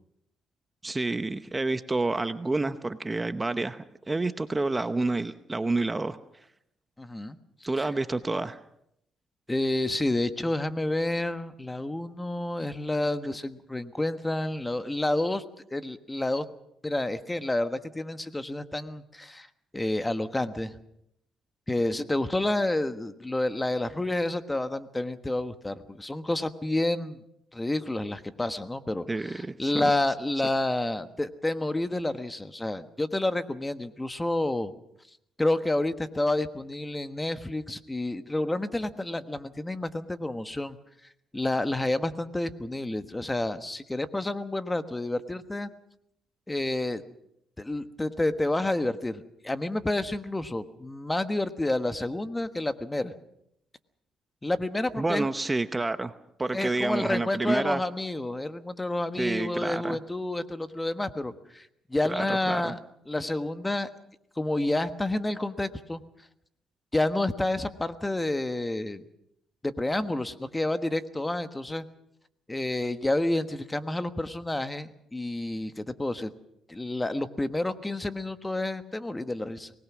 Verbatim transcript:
Sí, he visto algunas porque hay varias. He visto creo la uno y la uno y la dos. Ujú. ¿Tú las has visto todas? Eh, sí, de hecho, déjame ver, la uno es la donde se reencuentran, la, la dos, el- la dos, mira, es que la verdad que tienen situaciones tan eh, alocantes, que si te gustó la, lo de- la de las rubias, esa te va, tam- también te va a gustar, porque son cosas bien ridículas las que pasan, ¿no? Pero Sí, son, la, son- la, te, te morís de la risa, o sea, yo te la recomiendo, incluso creo que ahorita estaba disponible en Netflix y regularmente las la, la mantienen en bastante promoción, la, las hay bastante disponibles, o sea, si querés pasar un buen rato y divertirte, eh, te, te- te vas a divertir. A mí me pareció incluso más divertida la segunda que la primera. La primera porque es, Bueno, sí, claro, porque es como el digamos en la reencuentro de los primera, amigos, el reencuentro de los sí, amigos de claro, juventud, esto, lo otro, lo demás, pero ya claro, la, claro. la segunda, como ya estás en el contexto, ya no está esa parte de, de preámbulos, sino que ya vas directo a, entonces eh, ya identificas más a los personajes y, ¿qué te puedo decir? La- los primeros quince minutos es te morís de la risa.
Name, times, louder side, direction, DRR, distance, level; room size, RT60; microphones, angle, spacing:
voice 1, 0.8-6.2 7.7-8.6 29.1-29.9 55.0-56.1 56.4-57.8 59.2-60.0 62.0-62.7, right 2 dB, 20° right, 10 dB, 0.9 m, -29 dB
voice 2, 7.0-7.7 9.5-15.4 15.7-16.4 16.8-19.5 19.7-20.8 21.7-27.2 27.5-34.7 35.4-40.8 41.3-45.7 46.5-47.0 47.6-53.1 54.4-55.3 56.5-62.8 63.1-63.9 64.4-66.0 66.9-69.0 69.6-71.8 72.5-76.3 76.7-79.7, left 1 dB, 15° left, 10 dB, 1.4 m, -29 dB
24.0 x 19.5 x 6.2 m, 0.75 s
cardioid pair, 90°, 0 cm